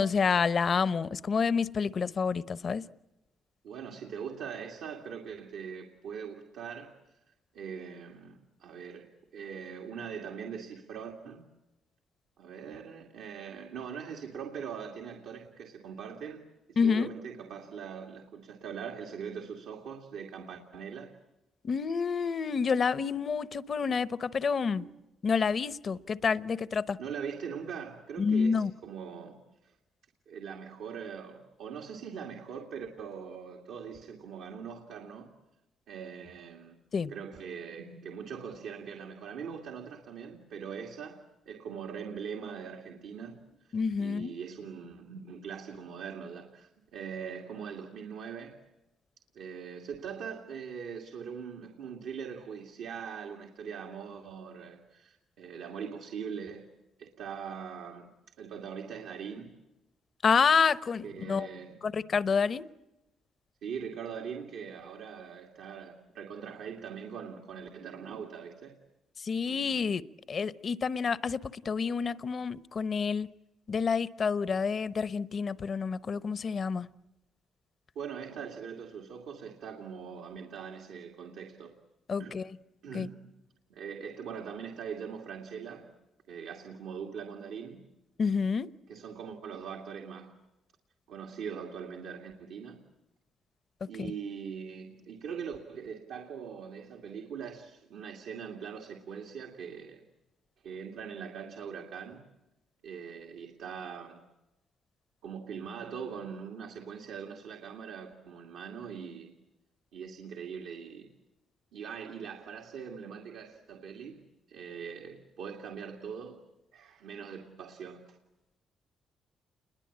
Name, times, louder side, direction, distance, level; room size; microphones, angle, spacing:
voice 1, 0.0-2.9 16.8-17.1 21.6-24.9 25.2-27.0 28.2-28.7 36.9-37.1 43.7-44.3 60.2-61.5 61.8-62.7 69.2-70.0 70.3-73.3 73.7-76.9 82.1-82.6 82.9-83.1 88.2-88.7 94.0-94.1, left 5 dB, 45° left, 0.9 m, -28 dB
voice 2, 3.6-6.9 7.5-11.4 12.4-16.4 16.7-21.1 24.7-24.9 27.0-29.7 30.3-35.3 35.9-36.8 37.1-43.4 43.7-48.6 49.3-56.7 57.0-58.1 58.4-59.5 61.0-62.0 63.6-68.8 69.5-69.7 78.0-81.7 82.2-82.4 82.8-83.3 83.7-85.9 86.3-87.8 88.9-90.3 91.1-92.8 93.9-100.0 100.6-102.3 102.8-104.2 105.2-109.3 109.9-111.1 111.7-114.2 114.5-116.4 116.7-118.2, right 7 dB, 85° right, 2.4 m, -42 dB
29.5 x 21.5 x 8.8 m
cardioid pair, 90°, 0 cm